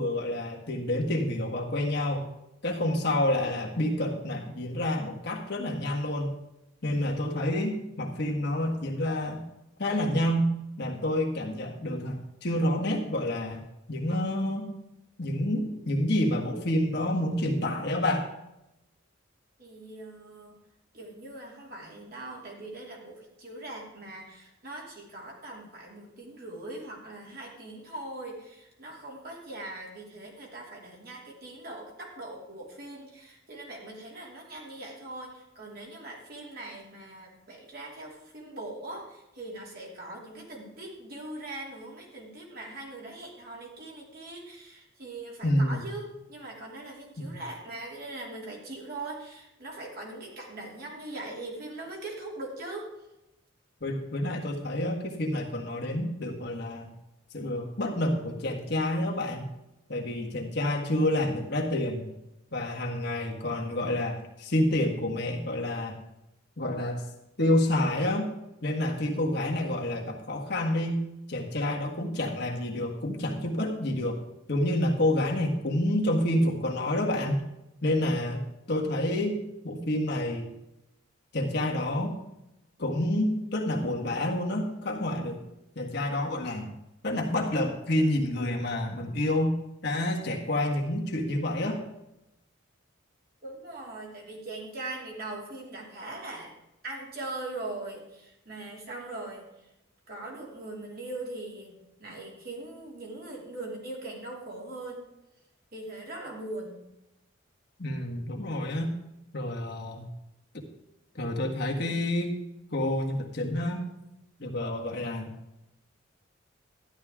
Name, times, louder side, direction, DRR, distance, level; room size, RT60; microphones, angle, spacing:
voice 1, 0.0-2.3 2.6-6.3 6.8-9.4 9.8-10.5 10.8-13.6 13.9-14.7 15.2-18.2 45.4-45.8 47.2-47.4 53.8-56.9 57.3-59.5 59.9-62.1 62.5-66.0 66.6-67.0 67.4-68.3 68.6-71.0 71.3-74.2 74.5-77.4 77.8-79.4 79.6-80.5 81.3-82.2 82.8-85.4 85.8-86.7 87.0-91.8 107.8-108.9 109.3-110.1 110.5-110.7 111.2-112.3 112.7-113.9 114.4-115.3, left 1 dB, 55° left, 0 dB, 1.8 m, -28 dB
voice 2, 19.6-20.6 20.9-52.9 93.4-96.5 96.8-99.5 100.1-105.1 105.7-106.8, right 2 dB, 50° right, -2 dB, 2.9 m, -41 dB
13.0 x 11.0 x 3.7 m, 0.90 s
head